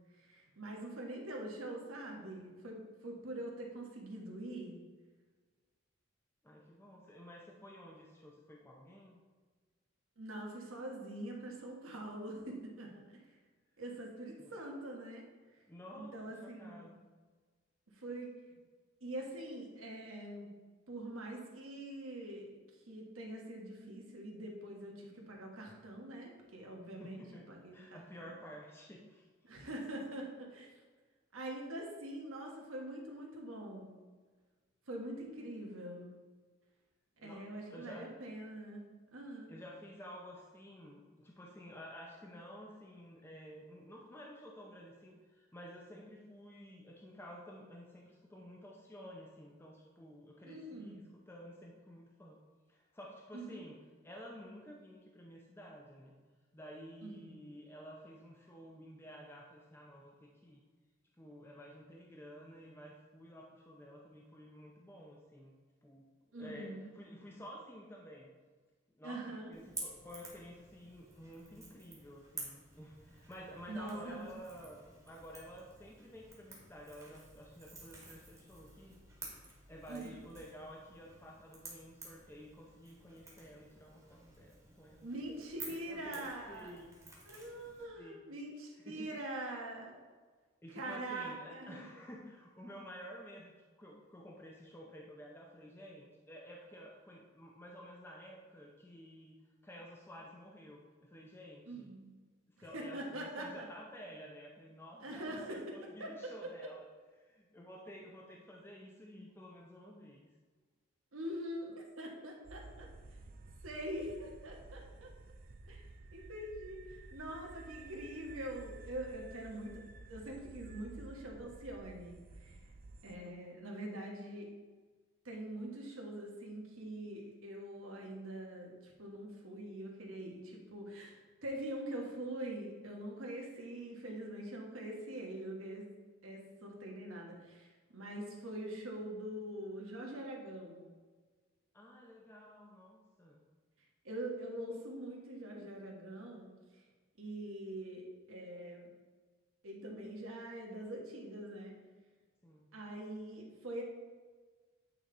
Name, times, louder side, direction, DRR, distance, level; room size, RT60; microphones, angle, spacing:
voice 1, 0.2-4.8 10.2-13.2 13.8-15.2 15.9-16.9 17.9-18.3 19.0-20.5 20.9-22.5 22.9-28.0 29.5-30.7 31.3-33.9 34.9-36.1 37.2-38.9 39.1-39.5 50.4-51.0 53.3-53.6 57.0-57.4 66.3-66.9 69.0-69.5 73.7-74.3 79.9-80.1 85.0-86.7 87.3-89.9 90.7-91.9 101.7-102.1 102.6-103.6 105.0-105.7 106.0-106.1 111.1-112.9 113.6-115.1 115.7-115.8 116.1-119.8 120.1-122.6 123.0-124.5 125.2-135.9 136.2-140.9 144.0-146.5 147.2-148.9 149.6-151.8 152.7-153.8, right 1 dB, 90° right, 0 dB, 1.2 m, -44 dB
voice 2, 6.4-9.2 14.4-14.5 15.7-17.0 27.0-29.3 37.2-37.4 37.7-38.2 39.5-52.4 52.7-53.8 54.0-56.1 56.5-60.6 61.2-65.6 65.8-68.3 68.9-79.0 79.7-85.1 85.7-86.9 88.0-88.3 88.8-89.1 90.6-99.4 99.6-101.9 102.5-106.9 107.2-110.3 141.7-143.4 152.4-152.7, equal, 10° left, -2 dB, 0.5 m, -52 dB
Crackle / Crack, 69.5-87.8, right 2 dB, 15° right, 1.3 m, -52 dB
Freight Train Slow - Mixdown, 112.4-123.2, right 2 dB, 45° right, 0.4 m, -53 dB
8.6 x 3.4 x 3.8 m, 1.4 s
head